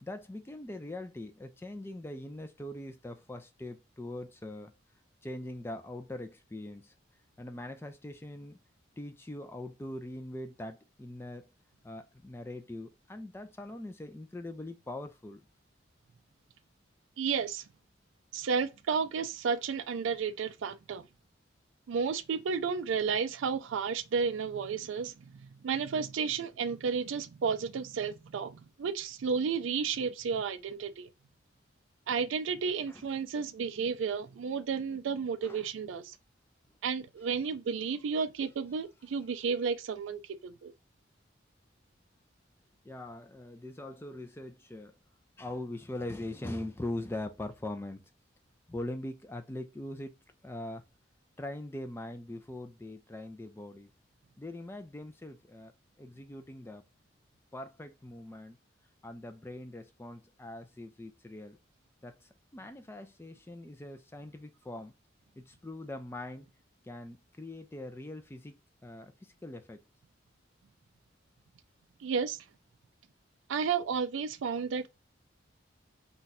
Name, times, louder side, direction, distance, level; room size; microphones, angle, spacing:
voice 1, 0.0-4.7 5.2-6.9 7.4-8.6 9.0-11.5 11.8-15.4 32.9-33.1 35.4-35.7 42.8-44.9 45.4-48.0 48.7-50.1 50.4-50.8 51.4-53.9 54.4-55.7 56.0-56.8 57.5-58.6 59.0-61.6 62.0-64.9 65.4-66.5 66.8-68.5 68.8-69.8, left 1 dB, 10° left, 0.3 m, -42 dB
voice 2, 17.2-17.7 18.3-21.0 21.9-31.1 32.1-36.1 36.8-40.7 72.0-72.4 73.5-74.9, right 6 dB, 80° right, 0.4 m, -32 dB
2.6 x 2.2 x 4.0 m
head